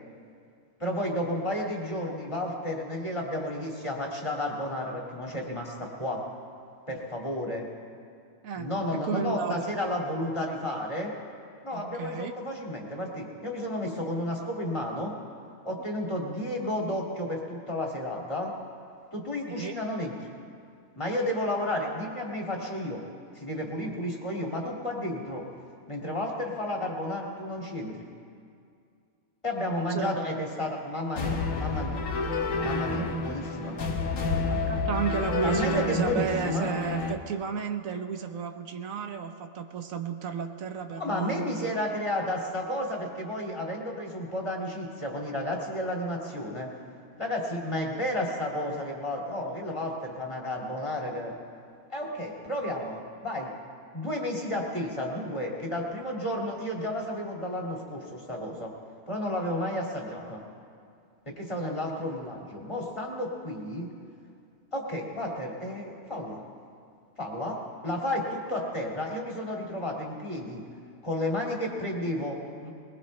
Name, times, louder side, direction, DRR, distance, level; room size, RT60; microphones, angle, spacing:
voice 1, 0.8-6.2 6.9-7.7 8.6-11.1 11.6-15.1 15.6-18.5 19.1-20.1 20.9-23.0 23.3-25.5 25.9-28.1 29.4-32.0 32.6-33.8 35.4-36.7 41.0-46.7 47.2-51.3 51.9-53.5 53.9-58.7 59.1-60.4 61.3-63.9 64.7-66.4 67.2-70.6 71.0-72.7, left 1 dB, 25° left, -2 dB, 2.1 m, -32 dB
voice 2, 8.4-9.6 11.7-12.3 19.5-19.8 29.8-30.1 32.9-33.2 34.5-41.7, right 6 dB, 85° right, 6 dB, 1.3 m, -33 dB
sound 1, 31.2-37.1, left 3 dB, 75° left, 1.5 m, -29 dB
21.0 x 20.5 x 3.2 m, 2.4 s
omnidirectional pair, 1.4 m